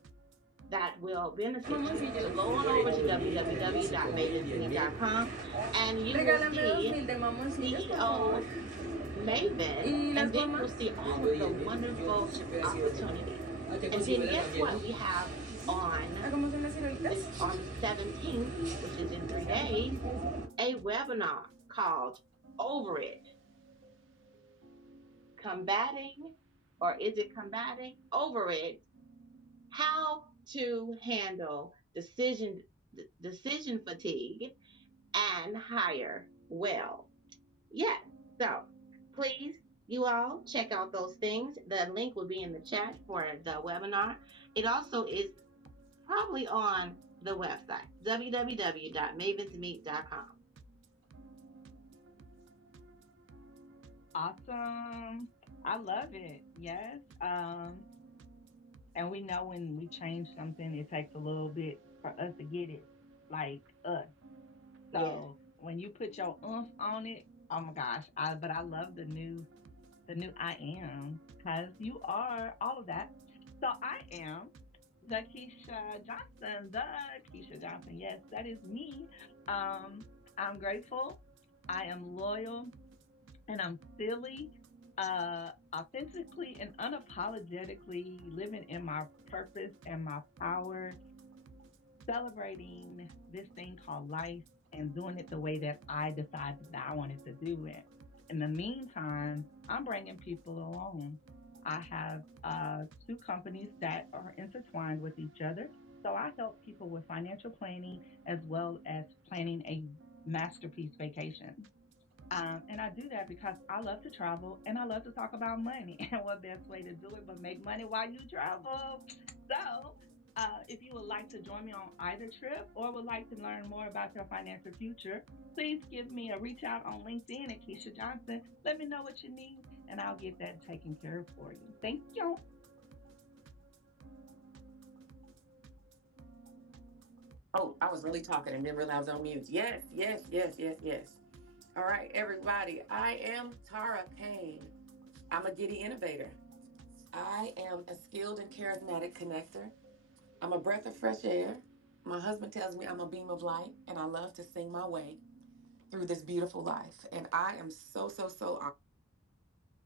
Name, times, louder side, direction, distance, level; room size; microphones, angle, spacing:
voice 1, 0.7-7.0 7.6-8.5 9.1-12.3 12.6-13.4 13.9-16.3 17.1-18.5 18.8-20.0 20.6-22.2 22.6-23.2 25.4-26.3 26.8-28.8 29.7-32.6 32.9-34.5 35.1-37.0 37.7-38.1 38.4-38.6 39.2-39.6 39.9-45.3 46.1-50.3 64.9-65.2, right 3 dB, 25° right, 0.4 m, -35 dB
sound 1, 1.6-20.5, right 3 dB, 40° right, 0.8 m, -35 dB
voice 2, 54.1-55.3 55.6-57.8 58.9-61.8 62.0-62.8 63.3-64.1 64.9-65.3 65.6-67.2 67.5-69.5 70.1-74.5 75.0-80.0 80.4-81.1 81.7-82.7 83.5-84.5 85.0-91.0 92.1-94.4 94.7-97.8 98.3-101.2 101.6-105.7 106.0-110.0 110.3-111.7 112.3-119.2 119.5-119.9 120.4-125.2 125.6-129.6 129.9-132.4, left 4 dB, 35° left, 0.4 m, -39 dB
voice 3, 137.5-141.0 141.8-144.6 145.3-146.3 147.1-149.7 150.4-151.6 152.1-154.3 154.6-155.1 155.9-156.8 157.1-158.7, right 3 dB, 80° right, 0.4 m, -36 dB
2.4 x 2.4 x 2.2 m
head